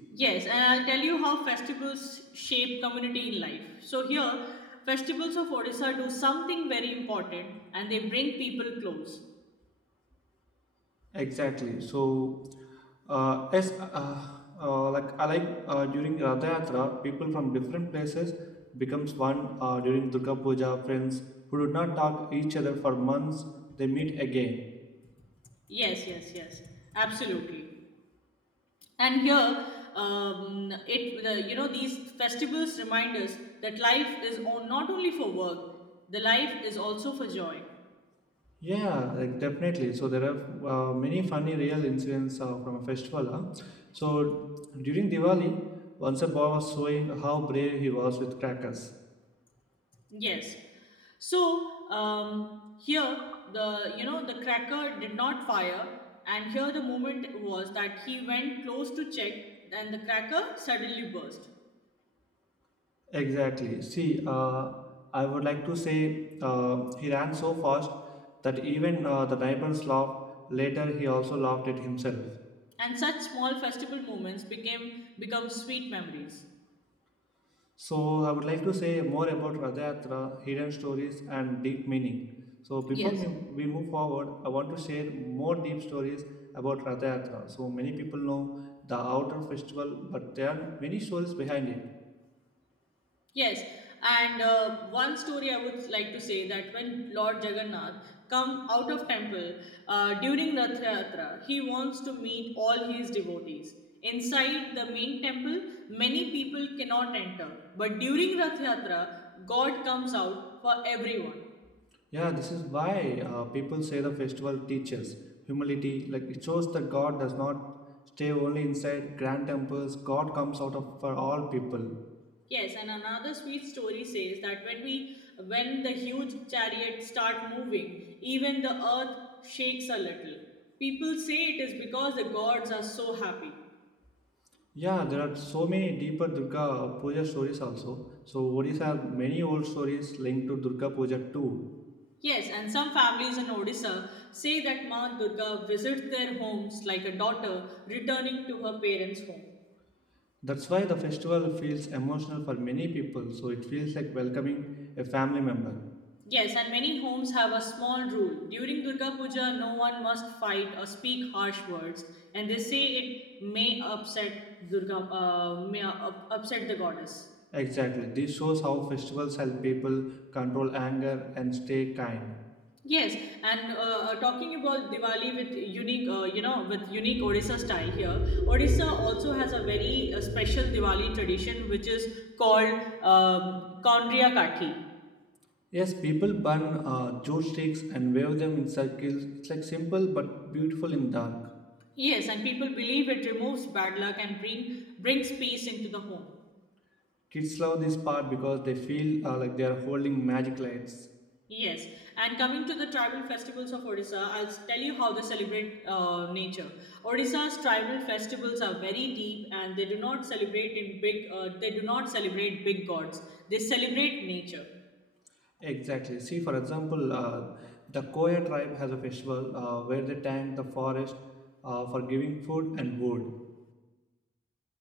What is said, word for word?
Yes, and I'll tell you how festivals shape community in life. So, here, festivals of Odisha do something very important and they bring people close. Exactly. So, uh, as uh, uh, like I like uh, during Ratha Yatra, people from different places becomes one. Uh, during Durga Puja, friends who did not talk each other for months, they meet again. Yes, yes, yes, absolutely. And here, um, it the, you know these festivals remind us that life is on, not only for work, the life is also for joy. Yeah, like definitely. So there are uh, many funny real incidents uh, from a festival. Huh? So during Diwali, once a boy was showing how brave he was with crackers. Yes. So um, here the you know the cracker did not fire, and here the moment was that he went close to check, and the cracker suddenly burst. Exactly. See, uh, I would like to say uh, he ran so fast that even uh, the neighbors laughed. Later, he also laughed at himself. And such small festival moments became become sweet memories. So, I would like to say more about Radha Yatra, hidden stories, and deep meaning. So, before we Yes. we move forward, I want to share more deep stories about Radha Yatra. So, many people know the outer festival, but there are many stories behind it. Yes, and uh, one story I would like to say that when Lord Jagannath come out of temple uh, during Rath Yatra, he wants to meet all his devotees. Inside the main temple, many people cannot enter, but during Rath Yatra, God comes out for everyone. Yeah, this is why uh, people say the festival teaches humility. Like it shows that God does not stay only inside grand temples. God comes out of for all people. Yes, and another sweet story says that when we when the huge chariots start moving, even the earth shakes a little. People say it is because the gods are so happy. Yeah, there are so many deeper Durga Puja stories also. So Odisha has many old stories linked to Durga Puja too. Yes, and some families in Odisha say that Ma Durga visits their homes like a daughter returning to her parents' home. That's why the festival feels emotional for many people. So it feels like welcoming a family member. Yes, and many homes have a small rule. During Durga Puja, no one must fight or speak harsh words, and they say it may upset Durga, uh, may up- upset the goddess. Exactly. This shows how festivals help people control anger and stay kind. Yes, and uh, uh, talking about Diwali with unique, uh, you know, with unique Odisha style here, Odisha also has a very uh, special Diwali tradition which is called um, Kondria Kathi. Yes, people burn uh, jute sticks and wave them in circles. It's like simple but beautiful in dark. Yes, and people believe it removes bad luck and bring brings peace into the home. Kids love this part because they feel uh, like they are holding magic lights. Yes, and coming to the tribal festivals of Odisha, I'll s- tell you how they celebrate uh, nature. Odisha's tribal festivals are very deep, and they do not celebrate in big. Uh, they do not celebrate big gods. They celebrate nature. Exactly. See, for example, uh, the Koya tribe has a festival uh, where they thank the forest uh, for giving food and wood.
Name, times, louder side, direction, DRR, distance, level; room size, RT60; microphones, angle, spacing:
voice 1, 0.1-9.2 25.7-26.6 26.9-27.7 29.0-33.4 33.6-35.6 36.1-37.6 50.1-50.5 51.2-51.6 51.9-52.5 52.8-53.2 53.5-55.9 56.2-59.3 59.7-61.4 72.8-76.4 82.9-83.1 93.3-103.6 104.0-105.6 105.9-109.1 109.3-110.4 110.6-111.3 122.5-125.0 125.4-127.9 128.2-129.1 129.4-130.4 130.8-133.5 142.2-149.4 156.2-161.9 162.3-163.1 163.4-164.3 164.6-167.2 172.8-183.6 183.8-184.7 192.0-196.3 201.5-213.1 213.5-214.7, left 1 dB, 30° left, 0 dB, 1.6 m, -30 dB
voice 2, 11.1-12.3 13.1-18.3 18.7-21.2 21.5-23.4 23.8-24.6 38.6-44.4 44.7-45.6 46.0-48.9 63.1-64.7 65.1-67.9 68.4-70.1 70.5-72.2 77.8-82.2 82.7-86.2 86.5-88.5 88.8-91.8 112.1-115.1 115.5-117.6 118.2-121.9 134.8-138.0 138.3-141.6 150.4-154.6 155.0-155.8 167.5-170.0 170.3-172.3 185.7-191.3 197.3-200.8 215.6-217.5 217.9-221.1 221.6-223.3, equal, ahead, -1 dB, 1.7 m, -30 dB
sound 1, 177.1-181.9, equal, 40° right, 4.0 m, -31 dB
11.0 x 10.0 x 9.7 m, 1.3 s
head